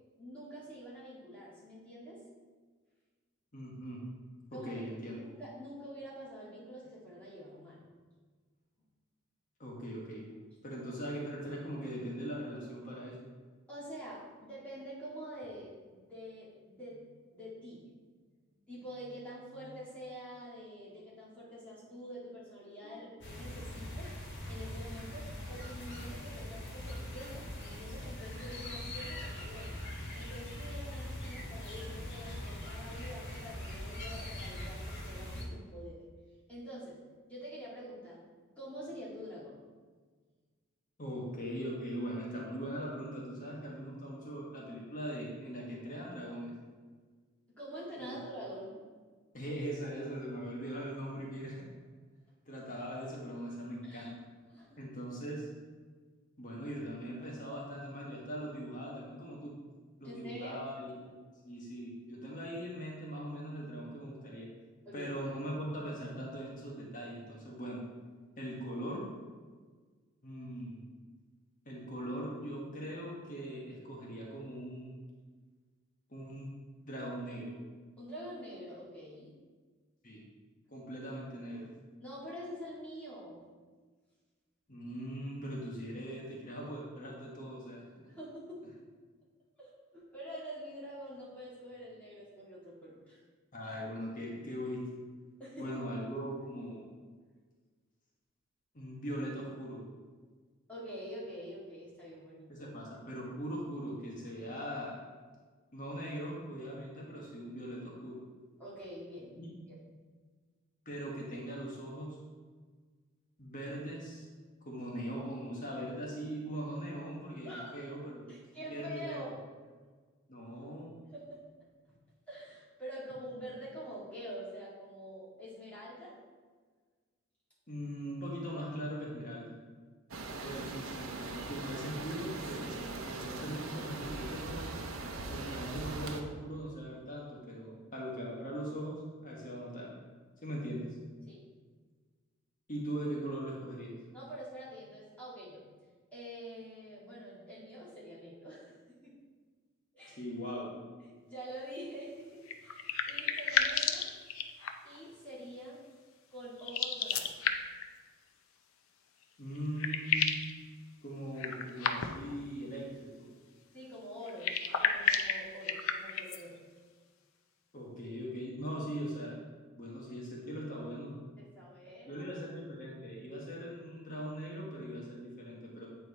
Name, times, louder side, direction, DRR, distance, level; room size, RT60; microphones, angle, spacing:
voice 1, 0.2-2.2 4.5-4.8 5.1-7.8 13.7-17.0 17.3-17.9 18.7-24.1 24.5-29.8 30.1-36.0 36.5-37.0 37.3-38.2 38.6-39.6 47.5-48.8 53.8-54.1 54.5-54.8 60.0-60.6 64.8-65.1 78.0-79.3 82.0-83.4 88.1-88.9 89.6-93.2 95.4-95.8 100.7-102.7 108.6-109.4 109.7-110.2 117.4-117.8 118.3-119.4 121.0-121.5 122.3-126.2 130.3-130.6 141.3-141.5 144.1-145.6 146.1-149.2 149.9-150.2 151.0-154.1 154.8-155.9 156.3-157.4 163.7-166.6 171.4-172.3, equal, 5° left, -8 dB, 2.3 m, -46 dB
voice 2, 3.5-4.0 4.5-5.2 9.6-10.2 10.6-13.2 22.8-22.9 41.0-46.5 48.0-48.1 49.3-51.7 52.5-54.1 54.8-55.5 56.4-59.5 60.0-61.1 61.4-64.5 64.9-67.8 68.4-69.1 70.2-70.8 71.6-74.9 76.1-76.5 76.8-77.5 80.0-80.2 80.7-81.7 84.7-87.8 93.5-94.8 95.6-96.8 98.7-99.8 102.5-105.0 105.7-108.2 109.4-109.6 110.8-112.2 113.4-114.3 114.6-119.2 120.3-121.0 127.7-129.5 130.4-134.8 135.3-139.9 140.4-140.9 142.7-143.9 150.2-150.7 159.4-160.5 161.0-163.1 167.7-169.4 169.7-171.1 172.1-175.9, equal, 40° left, -3 dB, 1.4 m, -40 dB
sound 1, 23.2-35.4, left 1 dB, 55° left, 1.6 m, -42 dB
sound 2, 130.1-136.2, right 2 dB, 80° right, 0.8 m, -41 dB
sound 3, 152.4-155.0 156.6-157.9 159.2-159.3 159.5-160.5 161.4-162.3 164.3-166.4, left 7 dB, 80° left, 0.6 m, -32 dB
8.5 x 4.5 x 4.2 m, 1.4 s
head